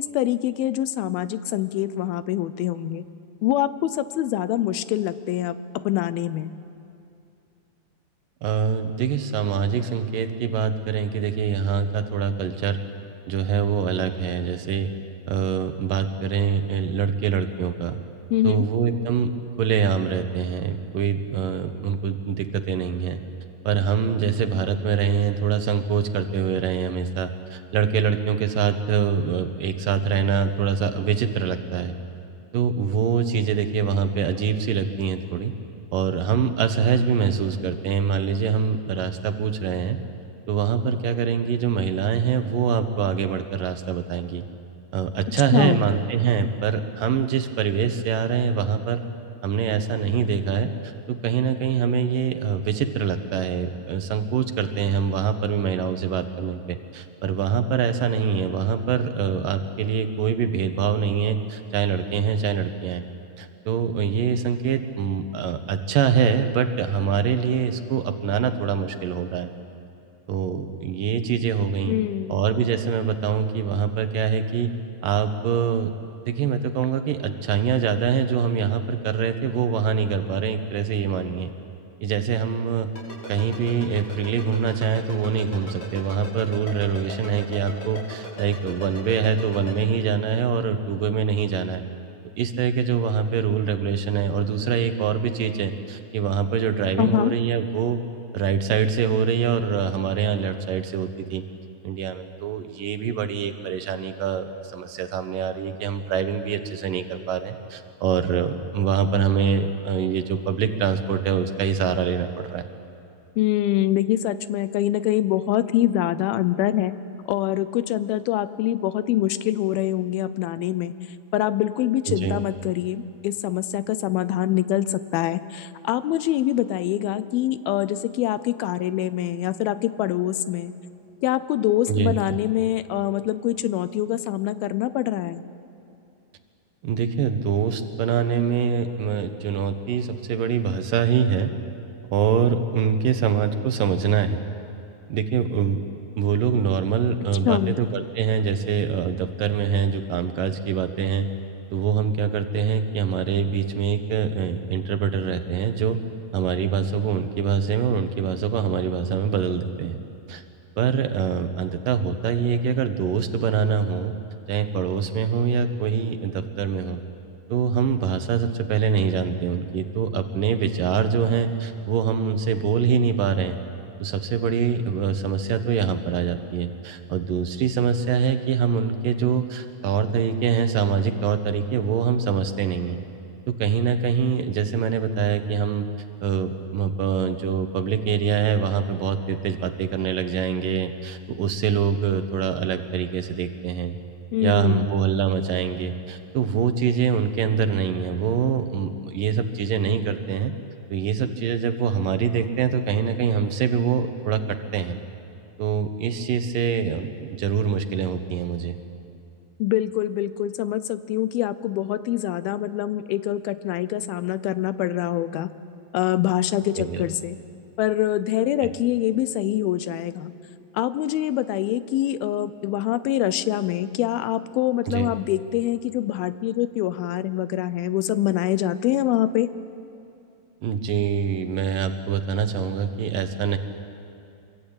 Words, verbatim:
किस तरीके के जो सामाजिक संकेत वहाँ पे होते होंगे, वो आपको सबसे ज़्यादा मुश्किल लगते हैं अप अपनाने में? अ, देखिए सामाजिक संकेत की बात करें कि देखिए यहाँ का थोड़ा कल्चर जो है वो अलग है। जैसे अ, बात करें अ, लड़के-लड़कियों का, हुँ, तो हुँ। वो एकदम खुलेआम रहते हैं, कोई अ, उनको दिक्कतें नहीं हैं। पर हम जैसे भारत में रहे हैं, थोड़ा संकोच करते हुए रहे हैं हमेशा। लड़के-लड़कियों के साथ अ, एक साथ रहना थोड़ा-सा विचित्र लगता है। तो वो चीज़ें देखिए वहाँ पे अजीब-सी लगती हैं थोड़ी और हम असहज भी महसूस करते हैं। मान लीजिए हम रास्ता पूछ रहे हैं, तो वहाँ पर क्या करेंगी जो महिलाएँ हैं वो आपको आगे बढ़कर रास्ता बताएँगी। अ, अच्छा अच्छा। है मानते हैं पर हम जिस परिवेश से आ रहे हैं वहाँ पर हमने ऐसा नहीं देखा है, तो कहीं न कहीं हमें ये अ, विचित्र लगता है। अ, संकोच करते हैं हम वहाँ पर भी महिलाओं से बात करने पे। पर वहाँ पर ऐसा नहीं है, वहाँ पर अ, आपके लिए कोई भी भेदभाव नहीं है, चाहे लड़के हैं, चाहे लड़कियाँ हैं। तो ये संकेत उम, अ, अच्छा है बट हमारे लिए इसको अपनाना थोड़ा मुश्किल हो रहा है। तो ये चीज़ें हो गईं हुँ। और भी जैसे मैं बताऊँ कि वहाँ पर क्या है कि आप देखिए मैं तो कहूँगा कि अच्छाइयाँ ज़्यादा हैं जो हम यहाँ पर कर रहे थे वो वहाँ नहीं कर पा रहे हैं एक तरह से ये मानिए। कि जैसे हम कहीं भी अ, फ्रीली घूमना चाहें तो वो नहीं घूम सकते। वहाँ पर रूल रेगुलेशन है कि आपको लाइक वन वे है तो वन में ही जाना है और टू वे में नहीं जाना है। तो इस तरह के जो वहाँ पे रूल रेगुलेशन है और दूसरा एक और भी चीज़ है कि वहाँ पे जो हाँ, ड्राइविंग हो हाँ। रही है वो राइट साइड से हो रही है और हमारे यहाँ लेफ्ट साइड से होती थी इंडिया में। तो ये भी बड़ी एक परेशानी का समस्या सामने आ रही है कि हम ड्राइविंग भी अच्छे से नहीं कर पा रहे हैं और वहाँ पर हमें अ, ये जो पब्लिक ट्रांसपोर्ट है उसका ही सहारा लेना पड़ रहा है। हुँ, देखिए सच में कहीं न कहीं बहुत ही ज़्यादा अंतर है और कुछ अंतर तो आपके लिए बहुत ही मुश्किल हो रहे होंगे अपनाने में। पर आप बिल्कुल भी चिंता जी। मत करिए, इस समस्या का समाधान निकल सकता है। आप मुझे ये भी बताइएगा कि अ, जैसे कि आपके कार्यालय में या फिर आपके पड़ोस में, क्या आपको दोस्त जी। बनाने में अ, मतलब कोई चुनौतियों का सामना करना पड़ रहा है? देखिए, दोस्त बनाने में म चुनौती सबसे बड़ी भाषा ही है और उनके समाज को समझना है। देखिए उम, वो लोग नॉर्मल अ, अच्छा। बातें तो करते हैं जैसे अ, दफ़्तर में हैं जो काम-काज की बातें हैं, तो वो हम क्या करते हैं कि हमारे बीच में एक अ, इंटरप्रेटर रहते हैं जो हमारी भाषा को उनकी भाषा में और उनकी भाषा को हमारी भाषा में बदल देते हैं। पर अ, अंततः होता ये है कि अगर दोस्त बनाना हो, चाहे पड़ोस में हो या कोई दफ़्तर में हो, तो हम भाषा सबसे पहले नहीं जानते उनकी, तो अपने विचार जो हैं, वो हम उनसे बोल ही नहीं पा रहे हैं। तो सबसे बड़ी अ, समस्या तो यहाँ पर आ जाती है। और दूसरी समस्या है कि हम उनके जो तौर-तरीके हैं, सामाजिक तौर-तरीके, वो हम समझते नहीं हैं। तो कहीं न कहीं जैसे मैंने बताया कि हम अ, म प जो पब्लिक एरिया है वहाँ पे बहुत तेज़-तेज़ बातें करने लग जाएँगे, तो उससे लोग थोड़ा अलग तरीके से देखते हैं या हम हुँ। हो-हल्ला मचाएँगे, तो वो चीज़ें उनके अंदर नहीं हैं। वो उम, ये सब चीज़ें नहीं करते हैं, तो ये सब चीज़ें जब वो हमारी देखते हैं तो कहीं न कहीं हमसे भी वो थोड़ा कटते हैं। तो इस चीज़ से अ, ज़रूर मुश्किलें होती हैं मुझे। बिल्कुल, बिल्कुल, समझ सकती हूँ कि आपको बहुत ही ज़्यादा मतलब एक कठिनाई का सामना करना पड़ रहा होगा अ, भाषा के जी, चक्कर से। पर धैर्य जी। रखिए, ये भी सही हो जाएगा। आप मुझे ये बताइए कि अ, वहाँ पे रशिया में क्या आपको मतलब जी। आप देखते हैं कि जो भारतीय जो त्योहार वगैरह हैं, वो सब मनाए जाते हैं वहाँ पे? जी, मैं आपको बताना चाहूँगा कि ऐसा नहीं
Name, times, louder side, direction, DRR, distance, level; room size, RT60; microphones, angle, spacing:
voice 1, 0.0-3.1 3.4-6.5 18.3-18.7 45.5-45.8 71.9-72.5 97.0-97.3 113.4-116.9 117.3-120.9 121.3-130.7 131.2-135.4 147.5-147.8 194.3-194.9 209.6-215.5 215.9-217.4 217.8-220.3 220.7-229.5, left 13 dB, 90° left, 15 dB, 2.6 m, -24 dB
voice 2, 8.4-12.8 13.3-14.9 15.3-18.0 18.4-19.3 19.6-23.2 23.6-32.0 32.5-35.5 35.9-40.0 40.5-44.5 44.9-49.0 49.4-63.0 63.4-69.5 70.3-72.0 72.3-74.7 75.0-75.9 76.3-81.5 82.0-82.9 83.3-91.8 92.4-98.0 98.3-101.4 101.8-112.7 122.1-122.4 131.9-132.1 136.8-141.5 142.1-144.4 145.1-145.8 146.2-151.3 151.7-156.0 156.3-160.0 160.3-160.4 160.8-164.1 164.5-167.0 167.5-173.6 174.0-183.0 183.5-185.9 186.2-194.0 194.4-200.5 200.9-205.0 205.6-208.8 216.8-217.0 218.6-218.7 224.9-225.1 230.6-233.6, right 7 dB, 70° right, 8 dB, 2.8 m, -24 dB
Ringtone, 83.0-89.7, right 1 dB, 35° left, 7.0 m, -36 dB
26.0 x 23.0 x 8.8 m, 2.6 s
omnidirectional pair, 4.2 m